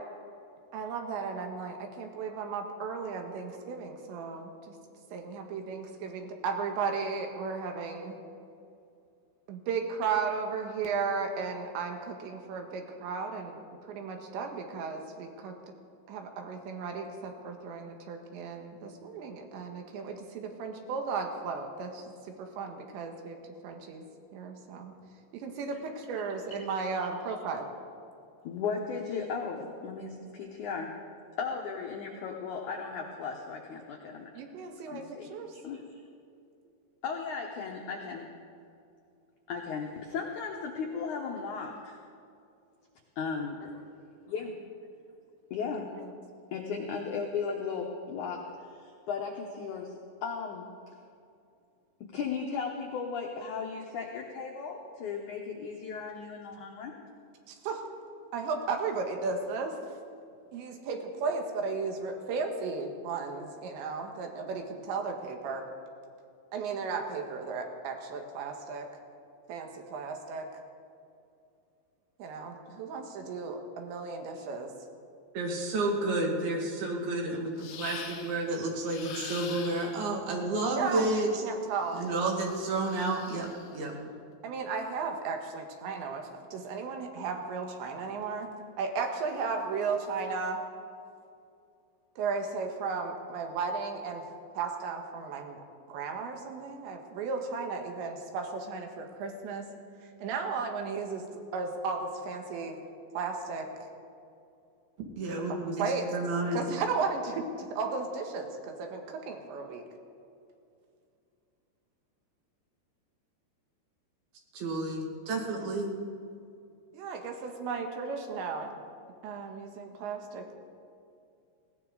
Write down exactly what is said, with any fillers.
I love that, and I'm like, I can't believe I'm up early on Thanksgiving, so just saying happy Thanksgiving to everybody. We're having a big crowd over here, and I'm cooking for a big crowd, and pretty much done because we cooked, have everything ready except for throwing the turkey in this morning, and I can't wait to see the French Bulldog float. That's just super fun because we have two Frenchies here, so you can see the pictures in my um, profile. What did you, oh, let me P T R. Oh, they're in your pro, well, I don't have Plus, so I can't look at them. You can't see my pictures? Oh yeah, I can, I can. I can. Sometimes the people have them locked. Um, yeah. Yeah. It's in, it'll be like a little lock, but I can see yours. Um, can you tell people what, how you set your table to make it easier on you in the long run? I hope everybody does this. Use paper plates, but I use fancy ones, you know, that nobody can tell they're paper. I mean, they're not paper, they're actually plastic, fancy plastic. You know, who wants to do a million dishes? They're so good. They're so good with the plasticware that looks like it's silverware. Oh, I love yeah, it. You can't tell. And it all gets thrown out. Yep, yep. I mean, I have actually china. Which, does anyone have real china anymore? I actually have real china, dare I say, from my wedding and passed down from my grandma or something. I have real china, even special china for Christmas. And now all I want to use is, is all this fancy plastic yeah, plates. Because I don't want to do all those dishes because I've been cooking for a week. Julie, definitely. Yeah, I guess it's my tradition now. I'm um, using plastic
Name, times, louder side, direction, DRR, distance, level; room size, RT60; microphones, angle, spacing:
voice 1, 0.7-4.7 5.1-8.2 9.5-15.5 16.1-23.4 23.6-24.0 24.3-24.9 25.3-27.7 34.3-35.6 45.9-46.1 57.5-57.8 58.3-59.7 60.5-65.7 66.5-68.9 69.5-70.5 72.2-74.7 80.4-82.0 84.4-88.5 88.8-90.6 92.2-94.2 94.6-95.6 95.9-99.7 100.2-102.8 103.2-103.7 105.5-106.1 106.5-109.8 116.9-118.8 119.2-120.4, right 5 dB, 85° right, 3 dB, 3.7 m, -35 dB
voice 2, 28.4-31.0 31.4-36.0 37.0-38.3 39.5-42.0 43.1-43.8 44.3-44.5 45.5-45.9 46.5-50.7 52.0-57.0, left 5 dB, 80° left, 0 dB, 1.8 m, -36 dB
voice 3, 75.3-81.4 81.9-83.9 105.2-106.6 114.5-115.9, right 2 dB, 65° right, 0 dB, 3.8 m, -31 dB
sound 1, 77.6-78.5 78.8-80.1 81.8-83.7, left 6 dB, 60° left, 2.3 m, -44 dB
19.0 x 18.0 x 3.9 m, 2.5 s
omnidirectional pair, 5.1 m